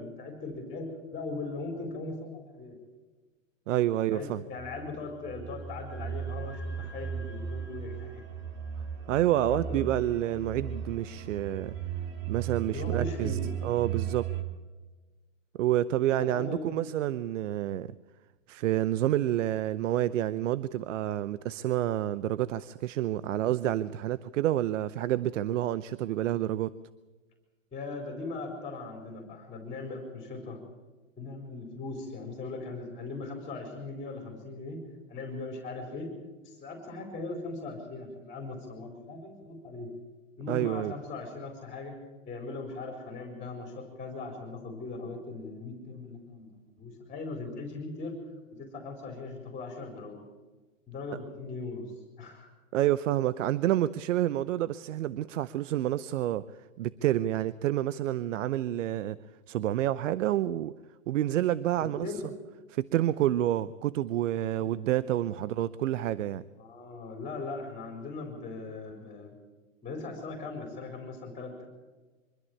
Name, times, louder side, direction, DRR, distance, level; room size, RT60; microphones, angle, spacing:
voice 1, 0.0-2.8 4.1-8.2 9.5-10.0 12.7-13.6 16.2-16.7 27.7-30.6 31.2-34.8 35.1-36.1 36.4-39.9 40.4-46.5 46.7-48.2 48.5-50.2 50.9-52.5 61.8-62.3 64.6-64.7 65.4-65.5 66.6-69.3 69.8-71.6, left 3 dB, 20° left, 2 dB, 4.2 m, -39 dB
voice 2, 3.7-4.4 9.1-11.7 12.3-14.3 15.6-17.9 18.5-26.7 40.5-40.9 52.7-56.4 56.8-59.2 59.5-60.7 61.1-62.1 62.7-66.4, right 13 dB, 65° right, 17 dB, 0.8 m, -28 dB
sound 1, 4.6-14.4, right 8 dB, 30° right, 3.1 m, -36 dB
24.5 x 13.0 x 8.6 m, 1.2 s
hypercardioid pair, 135°, 40 cm